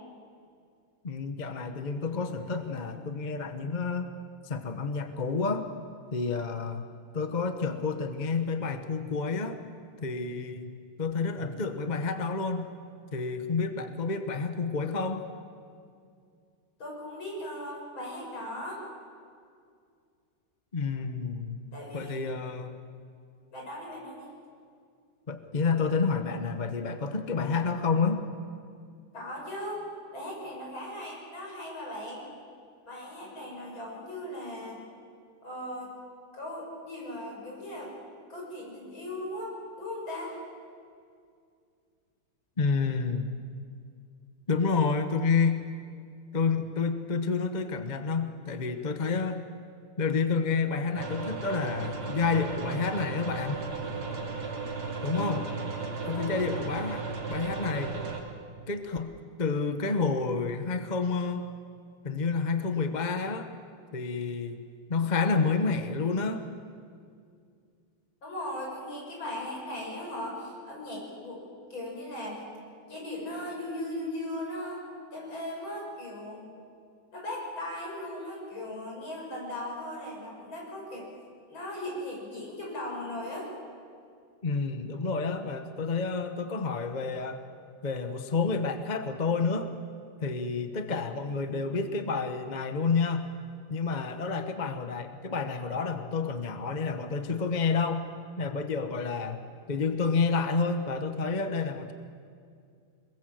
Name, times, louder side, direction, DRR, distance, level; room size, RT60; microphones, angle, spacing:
voice 1, 1.0-4.1 4.4-5.7 6.1-6.8 7.1-9.6 10.0-10.7 11.0-12.7 13.1-15.2 20.7-21.6 21.9-22.8 25.3-28.3 42.6-43.3 44.5-45.7 46.3-49.4 50.0-53.6 55.0-55.5 56.1-58.0 58.7-59.1 59.4-61.5 62.0-63.5 63.9-64.6 64.9-66.4 84.4-87.4 87.8-89.7 90.2-93.3 93.7-98.1 98.4-99.4 99.7-101.9, left 4 dB, 30° left, 7 dB, 0.9 m, -29 dB
voice 2, 16.8-18.8 21.7-22.3 23.5-24.3 29.1-29.8 30.1-32.3 32.8-34.8 35.4-35.9 36.3-37.9 38.3-40.3 55.0-55.3 56.0-56.5 68.2-71.4 71.7-72.4 72.8-74.8 75.1-76.5 77.1-81.1 81.5-83.5, left 1 dB, 65° left, -2 dB, 7.7 m, -38 dB
sound 1, 50.9-58.2, right 4 dB, 70° right, 3.6 m, -35 dB
26.5 x 21.5 x 7.8 m, 2.3 s
omnidirectional pair, 2.4 m